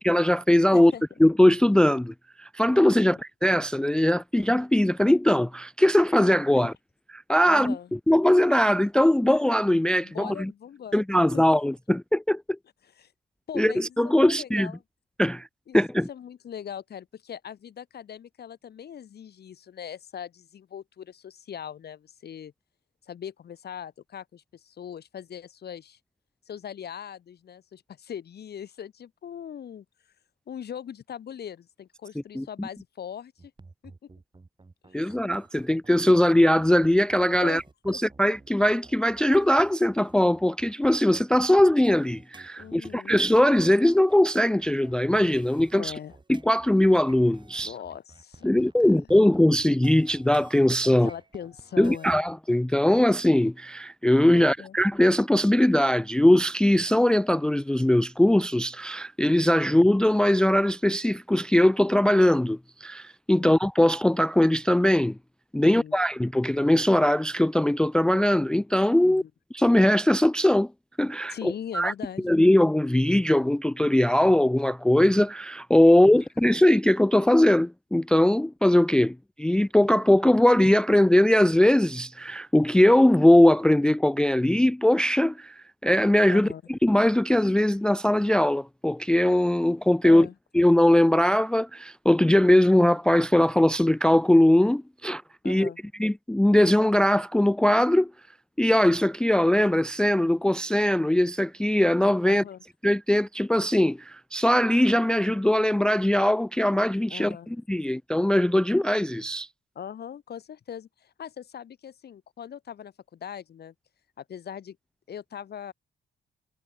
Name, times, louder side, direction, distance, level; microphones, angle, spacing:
voice 1, 0.0-0.9 1.2-6.7 7.1-10.5 10.9-12.6 13.5-14.7 15.2-15.5 15.7-16.1 32.3-32.7 34.9-45.9 46.3-47.7 48.4-51.1 51.8-65.2 65.5-69.2 69.5-70.7 71.0-71.9 72.2-90.3 90.5-95.7 96.0-98.1 98.6-102.4 102.8-109.5, left 1 dB, 5° left, 0.4 m, -21 dB
voice 2, 0.7-1.0 3.0-3.2 6.5-6.7 7.5-7.9 10.0-11.0 11.3-11.4 12.8-13.1 13.5-14.8 15.7-15.8 16.1-22.5 23.1-26.0 26.5-29.9 30.5-33.3 33.8-33.9 34.8-35.2 37.4-37.6 37.9-38.0 42.5-43.2 45.7-46.2 47.6-48.9 51.0-52.2 54.3-54.8 63.4-63.6 65.6-66.0 69.0-69.3 71.3-72.3 75.9-76.2 86.3-86.6 90.0-90.3 95.4-95.8 102.2-102.6 107.1-107.5 109.8-113.7 114.2-114.8 115.1-115.7, left 9 dB, 55° left, 1.7 m, -40 dB
sound 1, 33.4-52.2, right 3 dB, 25° right, 7.2 m, -52 dB
cardioid pair, 90°, 20 cm